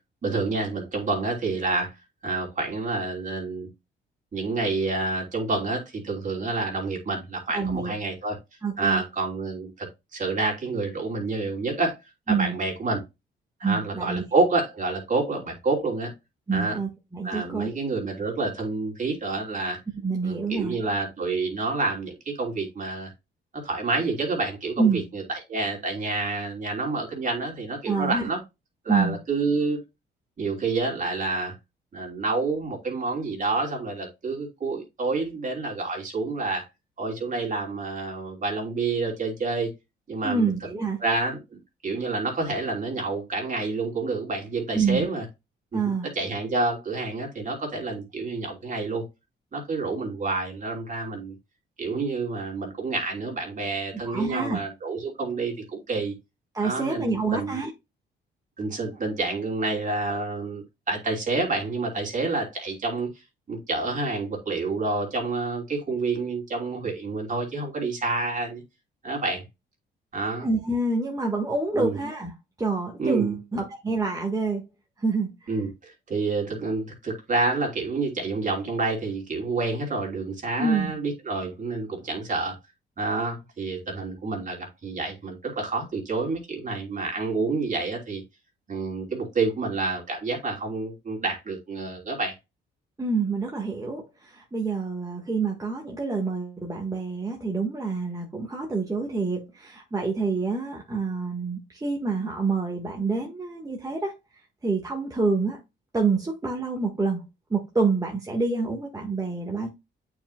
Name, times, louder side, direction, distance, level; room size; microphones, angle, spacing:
voice 1, 0.2-1.9 2.2-3.7 4.3-8.4 8.8-11.9 12.3-13.0 13.6-16.1 16.5-16.8 17.2-19.8 20.2-23.1 23.5-28.4 28.8-29.8 30.4-31.5 31.9-36.6 37.0-39.7 40.1-40.5 41.0-41.4 41.8-45.2 45.7-45.8 46.1-49.0 49.5-51.3 51.8-56.1 56.6-57.6 58.6-63.1 63.5-68.6 69.0-69.4 70.1-70.5 71.7-72.0 73.0-73.3 75.5-82.6 83.0-88.2 88.7-92.3, right 3 dB, 40° right, 3.0 m, -28 dB
voice 2, 7.5-7.9 8.6-9.0 12.3-12.5 13.6-14.2 16.5-17.7 20.0-20.8 24.8-25.0 27.9-28.2 28.9-29.1 40.2-41.0 44.7-45.1 45.7-46.1 54.0-54.6 56.5-57.7 70.4-72.3 72.6-74.6 75.0-75.5 80.6-80.9 93.0-104.1 104.6-105.6 105.9-107.2 107.5-109.7, right 4 dB, 15° right, 1.5 m, -27 dB
8.6 x 4.9 x 2.2 m
cardioid pair, 90°, 20 cm